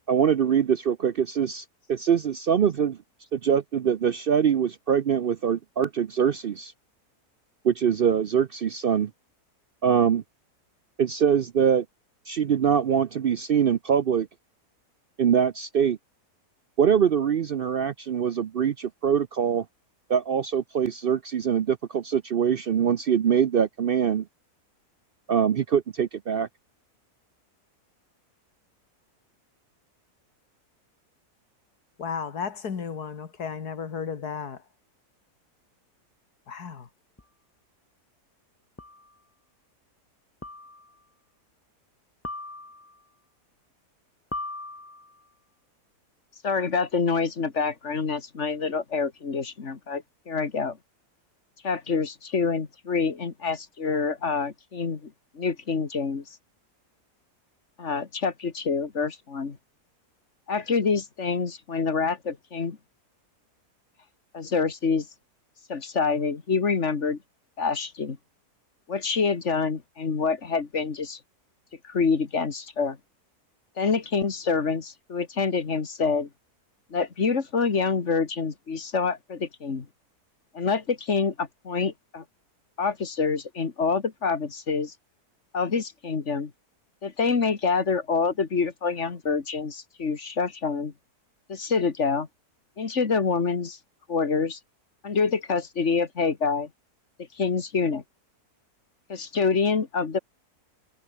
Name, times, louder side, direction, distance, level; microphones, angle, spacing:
voice 1, 0.1-3.0 3.3-6.7 7.6-9.1 9.8-10.2 11.0-11.9 12.3-14.3 15.2-16.0 16.8-19.6 20.1-24.2 25.3-26.5, right 8 dB, 65° right, 0.5 m, -23 dB
voice 2, 32.0-34.6 36.5-36.9, left 6 dB, 75° left, 2.4 m, -34 dB
sound 1, 37.2-37.3 38.8-39.2 40.4-41.0 42.2-43.0 44.3-45.2, left 2 dB, 15° left, 0.6 m, -38 dB
voice 3, 46.4-50.8 51.6-56.2 57.8-59.6 60.5-62.8 64.3-65.1 65.7-67.2 67.6-68.2 68.9-71.2 71.8-73.0 73.8-76.3 76.9-79.9 80.5-82.2 82.8-84.9 85.5-86.5 87.0-90.9 91.5-92.3 92.8-93.8 94.1-94.6 95.0-96.7 97.4-98.0 99.1-100.2, left 5 dB, 45° left, 2.1 m, -26 dB
omnidirectional pair, 1.7 m